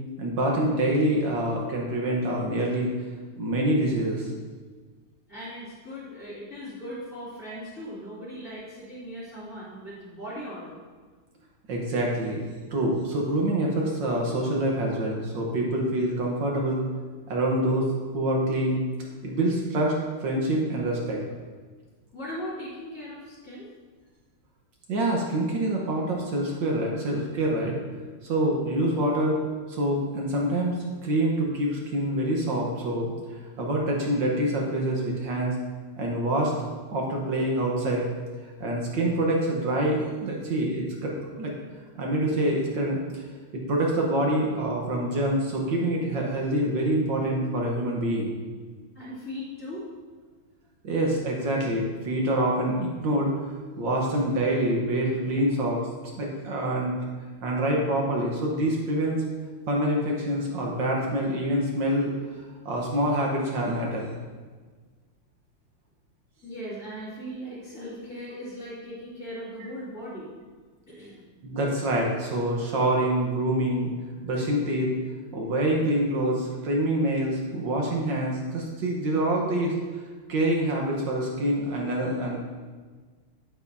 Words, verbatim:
And bathing daily uh, can prevent uh, nearly many diseases. And it's good, uh, it is good for friends too. Nobody likes sitting near someone with body odor. Exactly, true. So grooming affects uh, social life as well. So people feel comfortable around those who are clean. It builds trust, friendship, and respect. What about taking care of skin? Yeah, skincare is a part of self-care, right? Self-care, right? So use water, soap, and sometimes cream to keep skin very soft. So avoid touching dirty surfaces with hands and wash after playing outside. And skin protects dry. Let's see, it's got- like I mean to say, it's got- it protects the body uh, from germs. So keeping it he- healthy is very important for a human being. And feet too? Yes, exactly. Feet are often ignored. Wash them daily. Wear clean socks, like and and dry properly. So this prevents fungal infections or bad smell. Even smell. Uh, small habits have matter. Yes, and I feel like self care is like taking care of the whole body. That's right. So showering, grooming, brushing teeth, wearing clean clothes, trimming nails, washing hands. Just see, these are all these caring habits for the skin and, and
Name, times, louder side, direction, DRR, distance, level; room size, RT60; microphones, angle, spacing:
voice 1, 0.2-2.9 3.4-4.3 11.7-12.4 12.7-16.8 17.3-17.9 18.1-18.8 19.2-21.2 24.9-27.8 28.2-29.4 29.7-33.1 33.6-35.5 36.0-36.5 36.9-38.1 38.6-41.5 41.9-43.2 43.5-48.3 50.8-53.3 53.8-55.8 56.2-56.9 57.4-59.2 59.7-62.1 62.6-64.0 71.4-73.9 74.2-74.9 75.3-79.8 80.3-82.4, right 1 dB, 60° right, -2 dB, 1.7 m, -26 dB
voice 2, 5.3-10.8 22.1-23.7 48.9-49.8 51.5-51.6 66.4-70.4 70.9-71.2, equal, 40° left, -14 dB, 3.3 m, -38 dB
9.6 x 8.2 x 2.7 m, 1.5 s
omnidirectional pair, 2.4 m